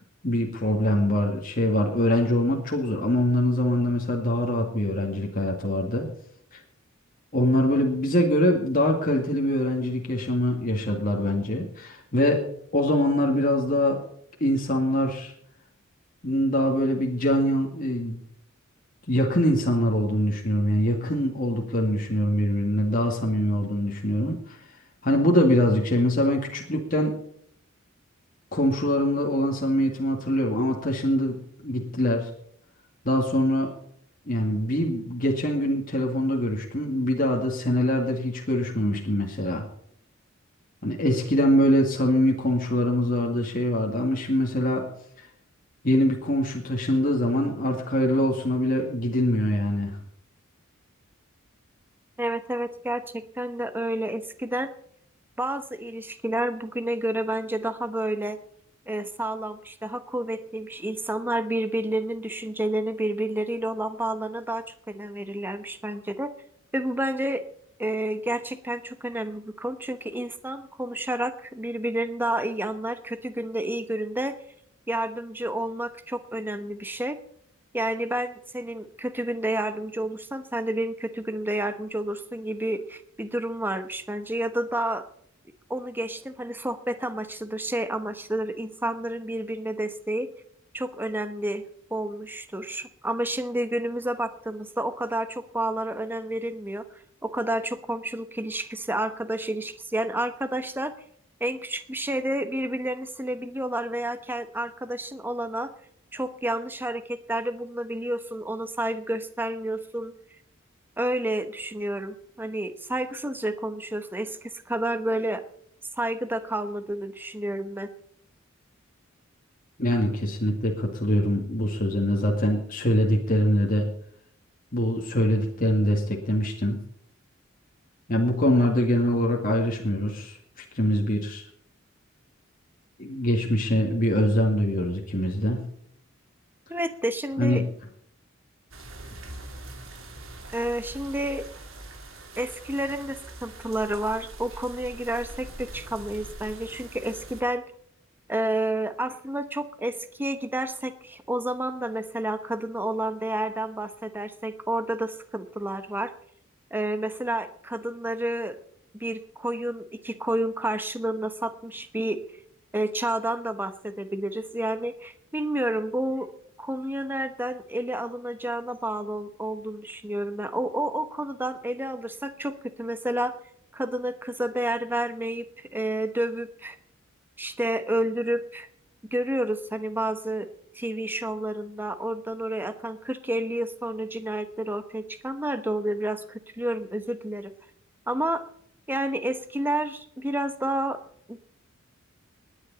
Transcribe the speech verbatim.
bir problem var, şey var. Öğrenci olmak çok zor ama onların zamanında mesela daha rahat bir öğrencilik hayatı vardı. Onlar böyle bize göre daha kaliteli bir öğrencilik yaşamı yaşadılar bence. Ve o zamanlar biraz da insanlar daha böyle bir can yan- e, yakın insanlar olduğunu düşünüyorum. Yani yakın olduklarını düşünüyorum birbirine. Daha samimi olduğunu düşünüyorum. Hani bu da birazcık şey. Mesela ben küçüklükten komşularımla olan samimiyetimi hatırlıyorum ama taşındı gittiler. Daha sonra yani bir geçen gün telefonda görüştüm. Bir daha da senelerdir hiç görüşmemiştim mesela. Hani eskiden böyle samimi komşularımız vardı, şey vardı ama şimdi mesela yeni bir komşu taşındığı zaman artık hayırlı olsuna bile gidilmiyor yani. Evet, evet, gerçekten de öyle. Eskiden bazı ilişkiler bugüne göre bence daha böyle e, sağlammış, daha kuvvetliymiş. İnsanlar birbirlerinin düşüncelerini, birbirleriyle olan bağlarına daha çok önem verirlermiş bence de. Ve bu bence e, gerçekten çok önemli bir konu. Çünkü insan konuşarak birbirlerini daha iyi anlar. Kötü günde, iyi günde yardımcı olmak çok önemli bir şey. Yani ben senin kötü günde yardımcı olursam sen de benim kötü günümde yardımcı olursun gibi bir durum varmış bence. Ya da daha onu geçtim, hani sohbet amaçlıdır, şey amaçlıdır. İnsanların birbirine desteği çok önemli olmuştur. Ama şimdi günümüze baktığımızda o kadar çok bağlara önem verilmiyor. O kadar çok komşuluk ilişkisi, arkadaş ilişkisi. Yani arkadaşlar en küçük bir şeyde birbirlerini silebiliyorlar veya kend- arkadaşın olana çok yanlış hareketlerde bulunabiliyorsun, ona saygı göstermiyorsun. Öyle düşünüyorum. Hani saygısızca konuşuyorsun. Eskisi kadar böyle saygı da kalmadığını düşünüyorum ben. Yani kesinlikle katılıyorum bu sözlerine. Zaten söylediklerimle de bu söylediklerini desteklemiştim. Yani bu konularda genel olarak ayrışmıyoruz. Fikrimiz bir. Geçmişe bir özlem duyuyoruz ikimiz de. Evet de şimdi Hani e, şimdi eskilerin de sıkıntıları var. O konuya girersek de çıkamayız bence. Çünkü eskiden e, aslında çok eskiye gidersek o zaman da mesela kadına olan değerden bahsedersek orada da sıkıntılar var. E, mesela kadınları bir koyun, iki koyun karşılığında satmış bir e, çağdan da bahsedebiliriz. Yani bilmiyorum, bu konuya nereden ele alınacağına bağlı ol- olduğunu düşünüyorum ben. O, o, o konudan ele alırsak çok kötü. Mesela kadına kıza değer vermeyip e, dövüp işte öldürüp görüyoruz hani bazı T V şovlarında oradan oraya atan kırk elli yıl sonra cinayetleri ortaya çıkanlar da oluyor. Biraz kötülüyorum, özür dilerim. Ama yani eskiler biraz daha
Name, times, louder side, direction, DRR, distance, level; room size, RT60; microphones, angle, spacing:
voice 1, 0.2-6.1 6.5-6.6 7.3-12.4 12.7-14.0 14.4-15.3 16.2-18.2 19.1-24.6 25.0-27.2 28.5-31.4 31.6-32.3 33.0-33.7 34.3-39.7 40.8-44.8 45.2-45.3 45.8-50.0 119.8-123.9 124.7-126.8 128.1-131.5 133.0-135.6 137.4-137.6, equal, 45° left, 0 dB, 2.1 m, -24 dB
voice 2, 52.2-54.7 55.4-58.4 58.9-66.3 66.7-67.4 67.8-74.3 74.9-77.2 77.7-85.1 85.7-90.3 90.7-91.6 91.9-100.9 101.4-105.7 106.1-110.1 111.0-115.4 116.0-117.9 136.7-137.6 140.5-141.5 142.4-147.6 148.3-156.1 156.7-158.6 159.0-162.2 162.7-166.3 166.6-173.3 173.7-176.8 177.4-178.7 179.1-180.5 180.7-187.5 188.1-188.4 188.9-191.0 191.3-191.4, right 1 dB, 10° right, 10 dB, 1.0 m, -30 dB
sound 1, 138.7-147.4, right 2 dB, 80° right, 3.1 m, -43 dB
19.5 x 9.9 x 4.1 m, 0.67 s
head